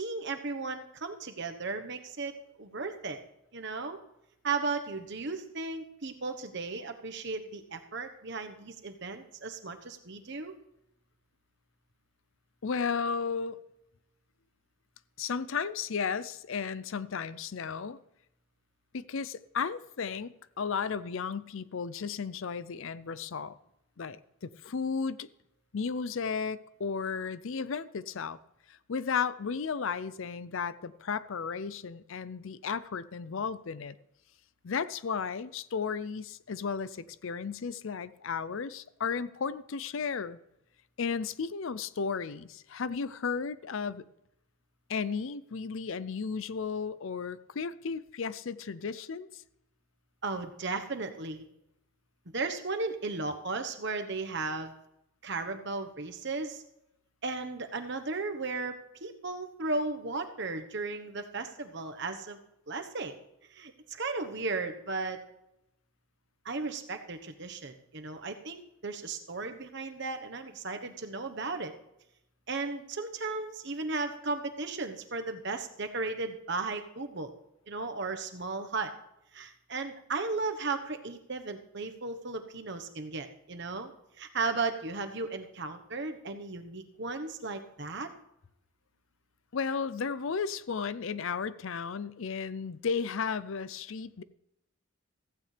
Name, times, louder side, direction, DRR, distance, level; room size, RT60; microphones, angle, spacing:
voice 1, 0.0-3.2 3.5-4.0 4.4-10.5 50.2-51.5 52.3-54.7 55.2-56.6 57.2-58.7 59.0-62.4 62.7-63.2 63.5-65.2 66.4-71.7 72.5-77.3 77.7-78.9 79.3-83.9 84.2-88.1, right 3 dB, 50° right, 6 dB, 1.1 m, -35 dB
voice 2, 12.6-13.6 15.2-18.0 18.9-20.3 20.6-23.6 24.0-25.3 25.7-28.4 28.7-34.0 34.6-40.4 41.0-44.0 44.9-49.4 89.5-94.2, left 5 dB, 65° left, 17 dB, 0.5 m, -34 dB
15.0 x 15.0 x 3.4 m, 0.85 s
head